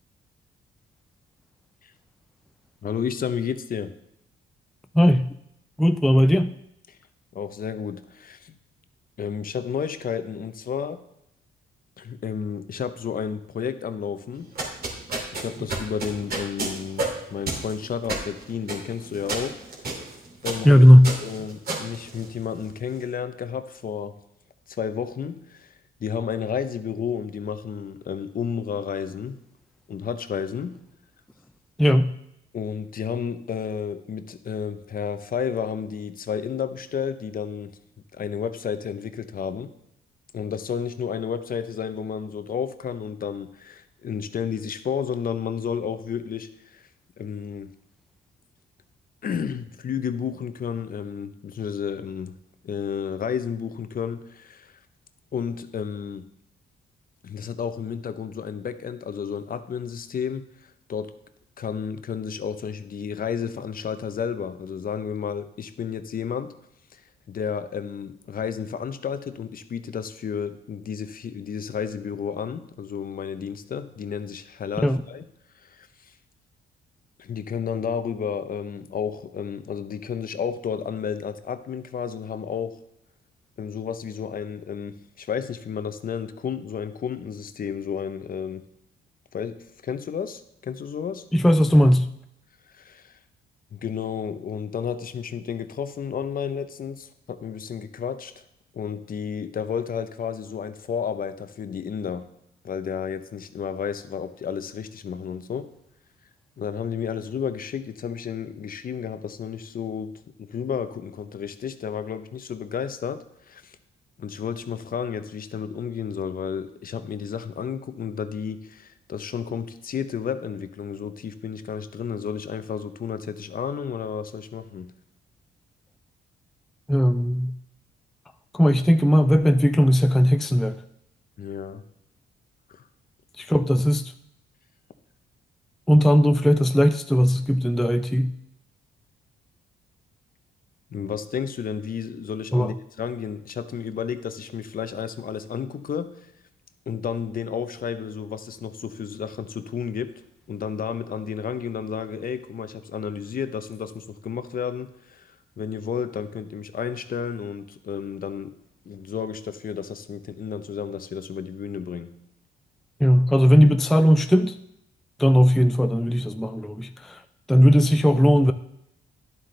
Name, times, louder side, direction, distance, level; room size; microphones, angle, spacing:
voice 1, 2.8-3.9 6.9-7.0 7.3-8.6 9.2-11.0 12.0-14.5 15.3-19.6 20.4-20.9 21.2-24.2 24.7-25.7 26.0-29.4 29.9-30.8 32.5-37.7 38.1-39.7 40.3-46.9 47.2-47.7 49.2-52.4 52.6-54.8 55.3-56.3 57.2-61.1 61.6-66.5 66.9-67.0 67.3-75.2 75.5-76.1 77.2-82.8 83.6-88.6 89.3-91.2 92.7-93.1 93.7-98.3 98.7-102.3 102.6-105.7 106.6-110.1 110.4-113.8 114.2-124.9 131.4-131.8 132.7-132.8 140.9-146.1 146.9-150.1 150.5-158.6 158.9-162.1, left 7 dB, 45° left, 0.8 m, -31 dB
voice 2, 4.9-5.3 5.8-6.5 20.6-21.1 31.8-32.1 74.8-75.0 91.3-92.1 126.9-127.5 128.5-130.8 133.4-134.1 135.9-138.4 142.5-142.7 163.0-164.6 165.2-167.2 167.5-168.5, equal, ahead, 0.4 m, -17 dB
sound 1, 14.4-22.8, right 2 dB, 50° right, 2.8 m, -32 dB
11.0 x 7.6 x 3.3 m
cardioid pair, 90°, 20 cm